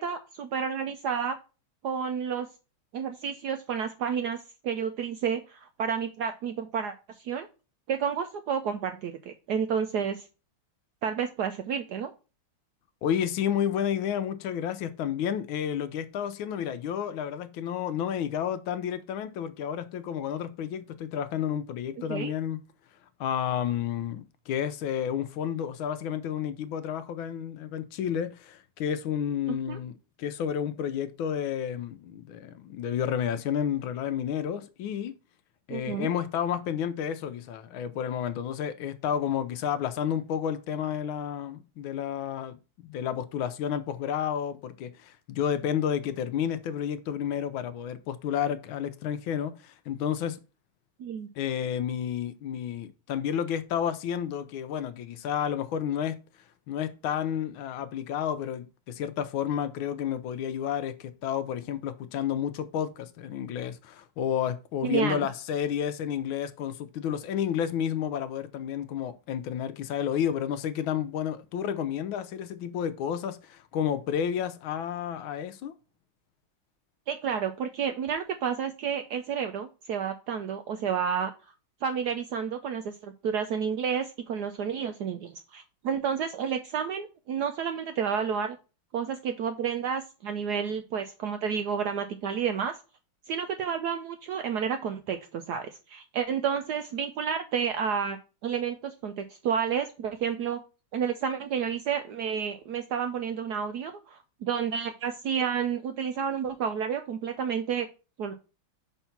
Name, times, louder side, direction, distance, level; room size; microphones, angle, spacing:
voice 1, 0.0-1.4 1.8-2.5 2.9-6.9 7.2-7.5 7.9-10.2 11.0-12.1 22.1-22.3 29.5-29.8 35.7-36.1 51.0-51.3 64.8-65.3 77.1-81.3 81.8-88.6 88.9-92.8 93.3-100.6 100.9-107.9 108.2-108.3, right 7 dB, 75° right, 0.9 m, -30 dB
voice 2, 13.0-22.6 23.2-35.1 35.7-50.4 51.4-56.2 56.7-75.7, left 9 dB, 75° left, 1.4 m, -31 dB
5.5 x 4.5 x 5.7 m
omnidirectional pair, 2.3 m